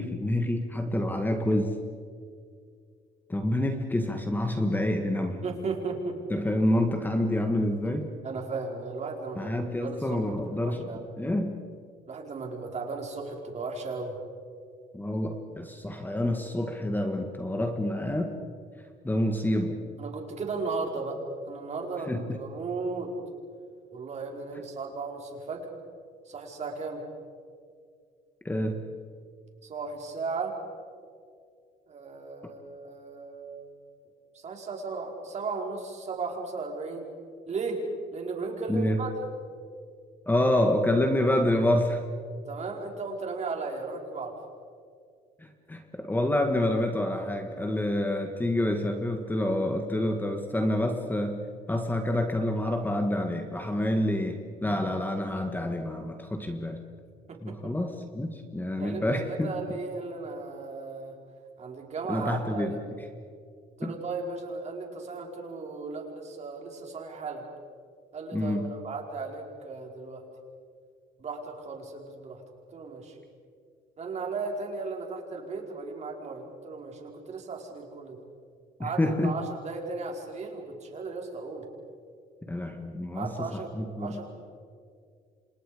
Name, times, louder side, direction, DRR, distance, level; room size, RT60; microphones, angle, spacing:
voice 1, 0.0-1.8 3.3-5.4 6.3-8.1 9.4-10.9 11.2-11.6 14.9-18.4 19.0-19.8 22.1-22.4 28.5-28.8 38.7-39.0 40.3-42.0 45.4-51.4 51.7-56.8 57.4-59.5 62.1-62.8 63.8-64.0 68.3-68.7 78.8-79.4 82.4-84.2, left 1 dB, 10° left, 5 dB, 1.8 m, -28 dB
voice 2, 5.4-6.2 8.2-9.5 9.8-10.2 10.5-11.1 12.1-14.2 20.0-21.2 21.5-23.1 23.9-25.7 26.2-27.0 29.6-30.5 31.9-33.7 34.3-37.1 37.5-37.8 38.1-39.1 42.5-44.3 57.3-57.7 58.8-61.2 61.6-62.8 63.8-67.5 68.1-70.2 71.2-72.4 72.7-73.2 74.0-78.2 78.8-81.7 83.1-83.7 84.0-84.3, right 4 dB, 40° right, 1 dB, 5.0 m, -36 dB
29.5 x 26.5 x 5.2 m, 2.2 s
cardioid pair, 110°, 17 cm